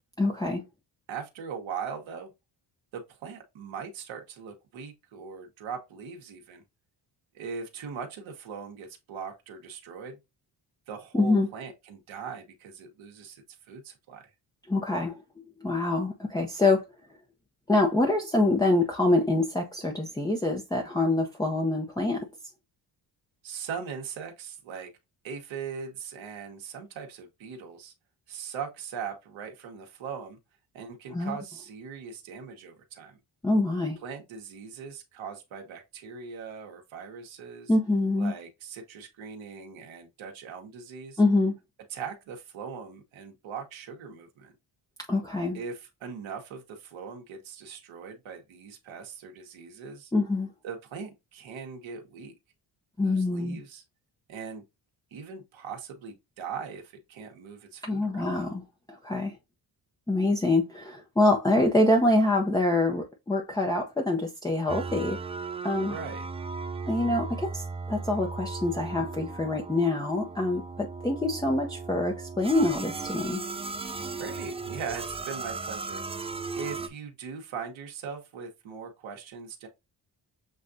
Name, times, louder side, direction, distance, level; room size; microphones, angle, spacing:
voice 1, 0.2-0.6 11.1-11.5 14.7-15.2 15.6-16.8 17.7-22.3 31.1-31.3 33.4-34.0 37.7-38.3 41.2-41.5 45.1-45.6 50.1-50.5 53.0-53.6 57.8-58.6 58.9-59.3 60.1-65.2 65.6-65.9 66.9-73.4, left 2 dB, 10° left, 0.8 m, -25 dB
voice 2, 1.1-2.3 2.9-6.6 7.3-10.2 10.9-14.2 23.4-24.9 25.2-27.9 28.3-30.4 30.7-33.2 34.0-37.7 38.2-41.2 41.9-44.5 45.5-50.1 50.6-52.3 53.0-53.8 54.3-54.6 55.1-58.2 65.8-66.3 74.2-76.3 76.6-79.7, right 6 dB, 85° right, 1.5 m, -40 dB
sound 1, 64.7-76.9, right 4 dB, 15° right, 0.3 m, -36 dB
7.4 x 2.5 x 2.7 m
cardioid pair, 110°, 45 cm